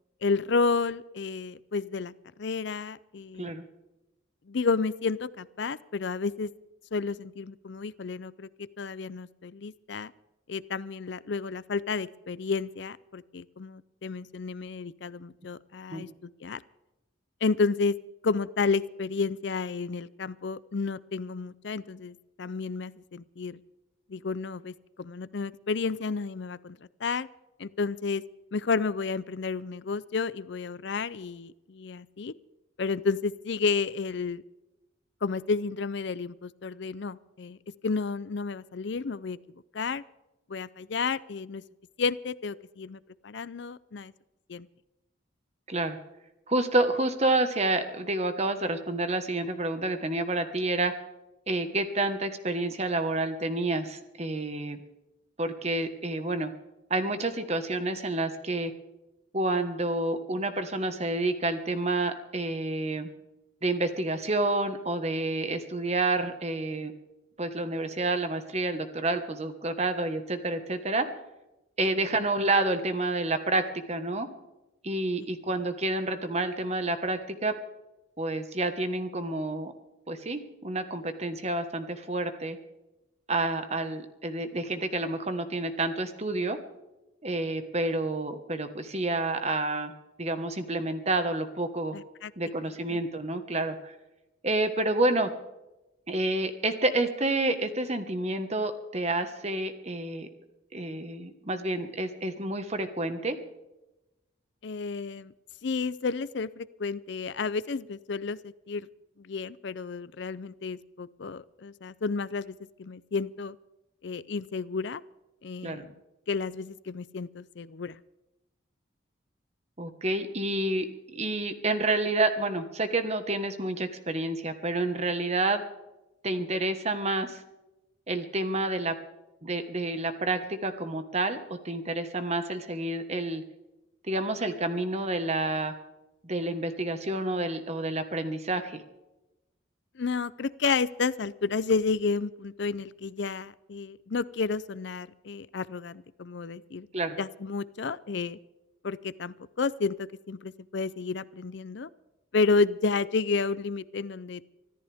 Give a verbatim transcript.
el rol, eh, pues, de la carrera, eh, Claro. digo, me siento capaz, pero a veces suelo sentirme como: "Híjole, no, creo que todavía no estoy lista", eh, también la luego la falta de experiencia, porque como te mencioné, me he dedicado mucho a Ujú. estudiar. Entonces, como tal experiencia en el campo no tengo mucha, entonces también me hace sentir, digo: "No, ves que como no tengo experiencia, nadie me va a contratar, entonces mejor me voy a emprender un negocio y voy a ahorrar", y y así. Pero entonces sigue el como este síndrome del impostor de no, eh, es que no no me va a salir, me voy a equivocar, voy a fallar, eh, no es suficiente, tengo que seguirme preparando, nada es suficiente. Claro. Justo justo hacia digo, acabas de responder la siguiente pregunta que tenía para ti, era, eh, ¿qué tanta experiencia laboral tenías? Eh, porque, eh, bueno, hay muchas situaciones en las que cuando una persona se dedica al tema, eh, de investigación o de estudiar, eh, pues, la universidad, la maestría, el doctorado, el posdoctorado y etcétera, etcétera, eh, dejan a un lado el tema de la práctica, ¿no? Y y cuando quieren retomar el tema de la práctica, pues, ya tienen como, pues sí, una competencia bastante fuerte a al de de gente que a lo mejor no tiene tanto estudio, eh, pero pero, pues, sí ha ha, digamos, implementado lo La poco de práctica, ujú. conocimiento, ¿no? Claro. Eh, pero bueno, eh, este este este sentimiento te hace, eh eh, más bien, ¿es es muy frecuente? Eh, sí, suele ser frecuente. A veces me suelo sentir bien, pero realmente es poco, o sea, son más las veces que me siento, eh, insegura, eh, Claro. que las veces que me siento segura. Okey, y y en realidad, bueno, sé que no tienes mucha experiencia, pero en realidad, ¿te interesa más el tema de la de de la práctica como tal, o te interesa más el seguir el, digamos, el camino de la de la investigación o del o del aprendizaje? No, creo que a estas alturas ya llegué a un punto en el que ya, eh, no quiero sonar, eh, arrogante, como decir: "Ya Claro. sé mucho", eh, porque tampoco, siento que siempre se puede seguir aprendiendo, pero ya llegué a un límite en donde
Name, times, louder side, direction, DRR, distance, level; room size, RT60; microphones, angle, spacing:
voice 1, 0.2-2.1 2.4-3.5 4.5-6.5 6.9-8.5 8.8-10.1 10.5-16.6 17.4-18.0 18.2-23.6 24.1-27.3 27.6-28.2 28.5-32.3 32.8-34.4 35.2-37.6 37.8-39.4 39.7-40.0 40.5-41.6 42.0-44.1 44.5-44.7 91.9-92.3 92.9-93.0 104.6-105.3 105.6-108.9 109.2-113.6 114.0-115.0 115.4-115.9 116.3-118.0 140.0-146.9 147.2-148.4 148.8-151.9 152.3-154.5, left 4 dB, 60° left, 18 dB, 0.5 m, -31 dB
voice 2, 46.5-50.9 51.5-54.8 55.4-56.5 56.9-58.7 59.3-63.1 63.6-66.9 67.4-71.1 71.8-74.3 74.8-77.5 78.2-79.7 80.1-82.6 83.3-86.6 87.2-89.9 90.2-91.9 92.4-93.9 94.4-95.3 96.1-100.3 100.7-103.4 115.6-115.8 119.8-125.6 126.2-127.4 128.1-128.9 129.4-131.4 131.6-133.4 134.1-135.7 136.2-138.8 146.9-147.2, right 2 dB, 35° right, 8 dB, 1.4 m, -29 dB
25.0 x 14.0 x 3.6 m, 0.97 s
head